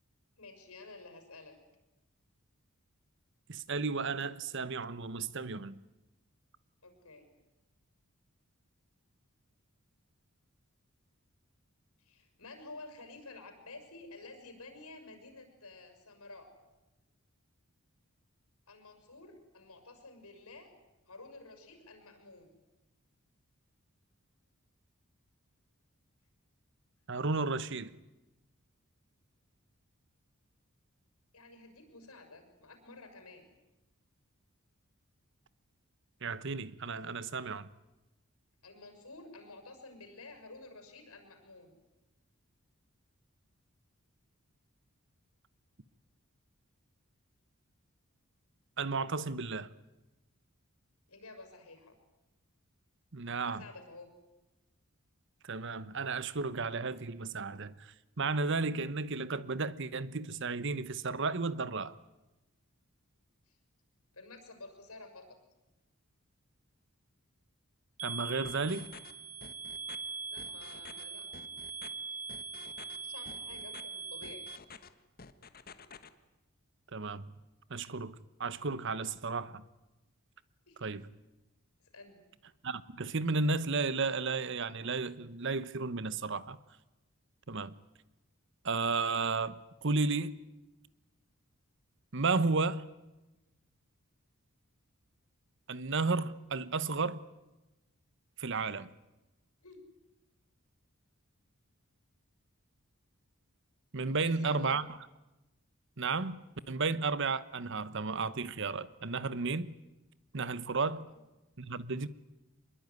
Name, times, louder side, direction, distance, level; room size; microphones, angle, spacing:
voice 1, 0.4-1.6 6.8-7.2 12.0-16.5 18.7-20.7 21.1-22.6 31.3-33.5 38.6-41.7 51.1-52.0 53.4-54.1 64.1-65.2 70.3-71.5 72.1-72.2 73.0-74.7 80.7-81.0 81.9-82.2 99.6-99.8 104.0-104.8 110.9-111.0, left 2 dB, 90° left, 6.5 m, -51 dB
voice 2, 3.5-5.8 27.1-27.9 36.2-37.7 48.8-49.7 53.1-53.6 55.4-61.9 68.0-68.9 76.9-77.3 77.7-79.6 80.8-81.0 82.6-86.6 87.5-87.7 88.6-90.4 92.1-92.9 95.7-97.2 98.4-98.9 103.9-104.9 106.0-106.4 106.7-109.8 110.3-111.1 111.6-112.1, right 4 dB, 55° right, 1.0 m, -33 dB
sound 1, 68.0-74.6, right 4 dB, 35° right, 1.4 m, -42 dB
sound 2, 68.4-69.1 69.4-70.0 70.4-71.0 71.3-71.9 72.3-73.0 73.3-73.8 74.2-74.9 75.2-76.1, left 5 dB, 40° left, 1.4 m, -50 dB
25.0 x 21.5 x 9.6 m
head